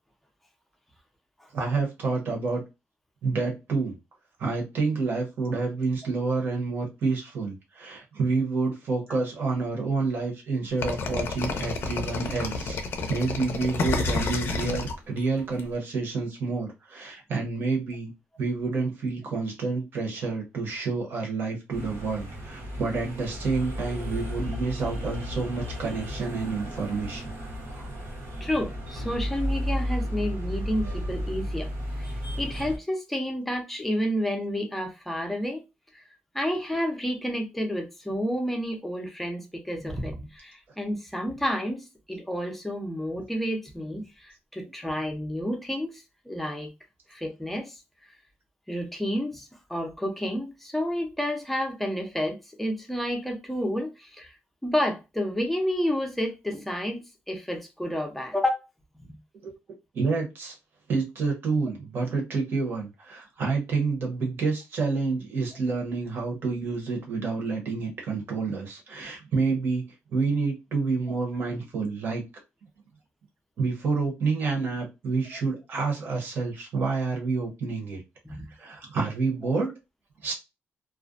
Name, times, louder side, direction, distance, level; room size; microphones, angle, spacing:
voice 1, 1.5-2.6 3.2-4.0 4.4-18.1 18.4-27.3 27.6-27.9 59.4-59.5 59.9-60.5 60.9-69.8 70.1-72.2 73.6-78.0 78.6-79.7 80.2-80.3, right 4 dB, 50° right, 0.9 m, -28 dB
sound 1, 10.8-15.6, left 3 dB, 55° left, 0.5 m, -29 dB
sound 2, 21.7-32.8, equal, 80° right, 1.1 m, -33 dB
voice 2, 28.4-31.7 32.0-35.6 35.9-36.0 36.3-45.9 46.3-46.7 47.1-47.8 48.7-54.3 54.6-58.6 59.0-59.2 78.2-78.5, equal, 5° left, 0.5 m, -30 dB
2.4 x 2.1 x 2.4 m
wide cardioid pair, 160°, 5 cm